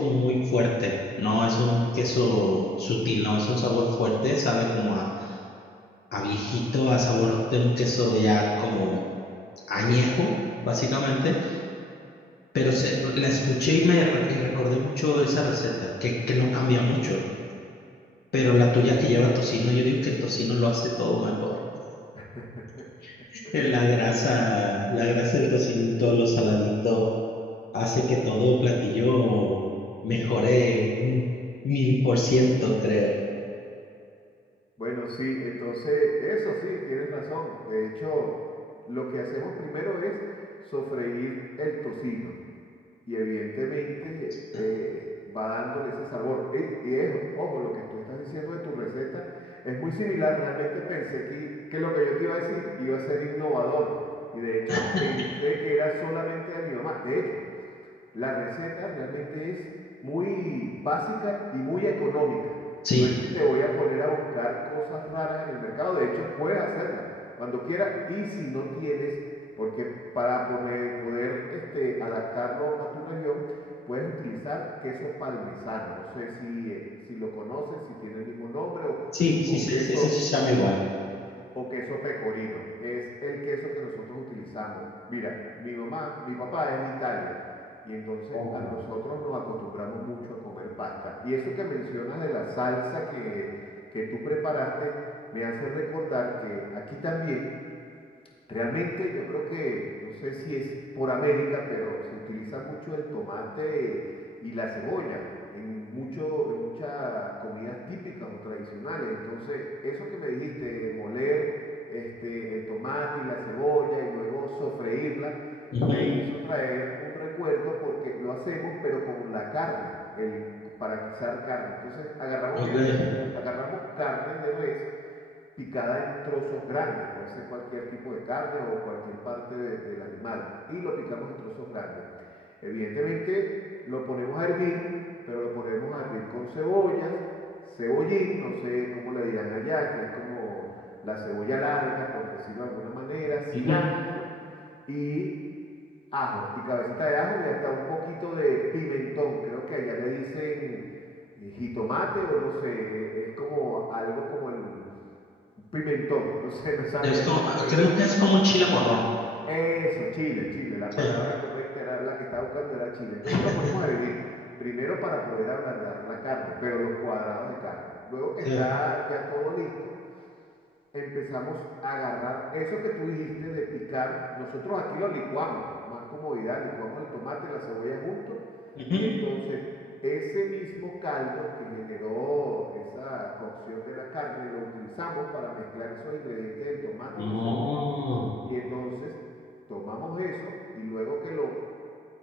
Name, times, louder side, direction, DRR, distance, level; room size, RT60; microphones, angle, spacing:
voice 1, 0.0-5.4 6.1-9.0 9.7-10.3 10.6-11.6 12.5-17.2 18.3-21.6 23.0-27.1 27.7-29.7 30.0-31.3 31.6-33.1 44.5-44.6 54.7-55.1 62.8-63.2 79.1-80.8 88.3-88.7 115.7-116.1 122.6-123.1 143.5-143.8 157.0-159.0 161.0-161.1 163.2-163.7 168.4-168.6 178.8-179.1 187.1-188.3, left 2 dB, 70° left, -3 dB, 0.8 m, -24 dB
voice 2, 22.1-22.8 23.4-23.5 23.9-24.0 34.8-38.3 38.9-42.3 43.1-53.9 54.3-57.4 58.1-59.6 60.0-62.5 63.0-67.0 67.4-69.2 69.6-69.9 70.1-76.8 77.1-79.1 79.5-80.1 81.5-87.3 87.8-93.6 93.9-95.0 95.3-97.6 98.5-104.0 104.4-105.2 105.5-111.5 111.9-115.3 115.8-120.4 120.8-123.0 123.3-124.8 125.6-130.4 130.7-132.0 132.6-133.5 133.9-134.8 135.3-137.2 137.7-140.7 141.0-144.2 144.9-145.3 146.1-150.8 151.4-154.8 155.7-157.9 159.5-164.2 164.6-169.9 170.9-178.4 178.9-179.6 180.0-187.8 188.4-189.1 189.7-191.5, equal, 30° left, -3 dB, 1.2 m, -31 dB
9.6 x 4.2 x 2.7 m, 2.5 s
cardioid pair, 70°, 17 cm